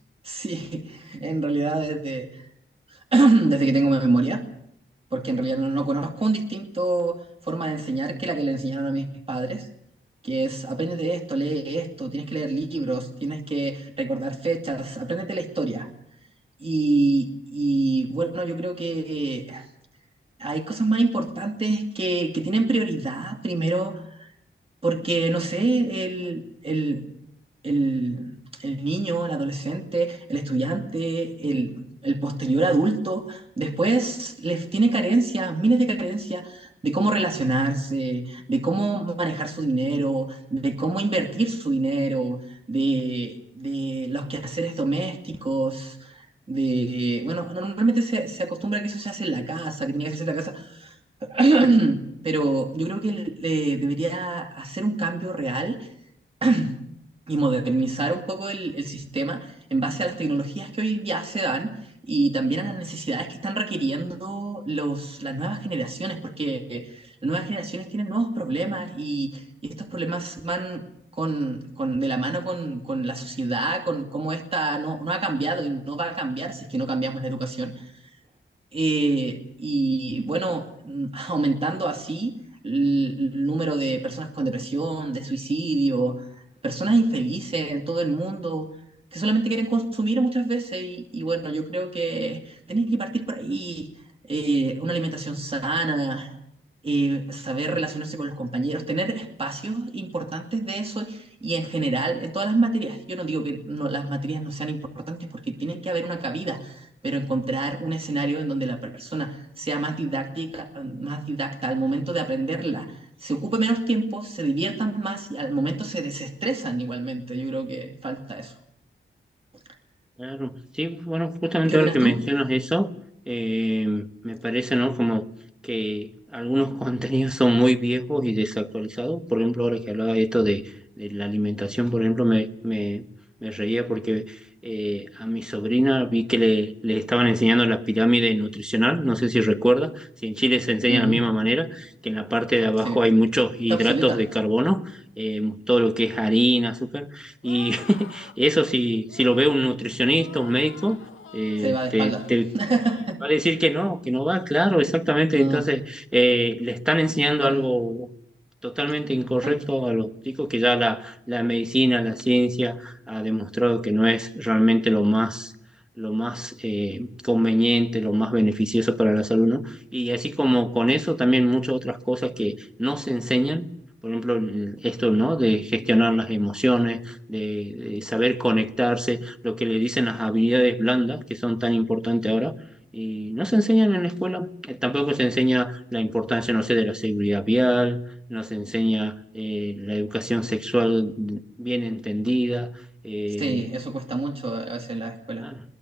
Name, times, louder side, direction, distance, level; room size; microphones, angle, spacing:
voice 1, 0.2-2.4 3.1-4.4 5.1-7.2 7.4-9.7 10.2-15.9 16.6-19.7 20.4-24.3 24.8-27.0 27.6-51.0 51.2-55.9 56.4-56.7 57.3-61.7 62.1-70.8 71.1-77.9 78.7-82.3 82.6-86.3 86.6-88.7 89.1-93.9 94.3-96.3 96.8-118.5 121.6-122.1 140.9-141.2 142.8-143.0 143.7-144.2 151.6-152.2 152.5-153.2 155.3-155.7 157.4-157.6 159.4-159.6 193.4-195.5, right 2 dB, 30° right, 2.5 m, -26 dB
voice 2, 120.2-122.9 123.3-125.3 125.6-130.6 131.0-133.1 133.4-151.0 151.3-152.5 153.2-158.1 158.6-165.5 166.0-173.7 174.0-182.5 182.9-188.0 188.3-192.7 193.0-193.7 195.4-195.6, equal, 5° right, 1.3 m, -23 dB
sound 1, 147.4-148.4 149.1-149.6 150.1-151.7 152.0-152.4 152.7-153.2 153.6-153.9, left 6 dB, 85° left, 2.2 m, -44 dB
22.5 x 19.5 x 6.8 m
wide cardioid pair, 135°, 20 cm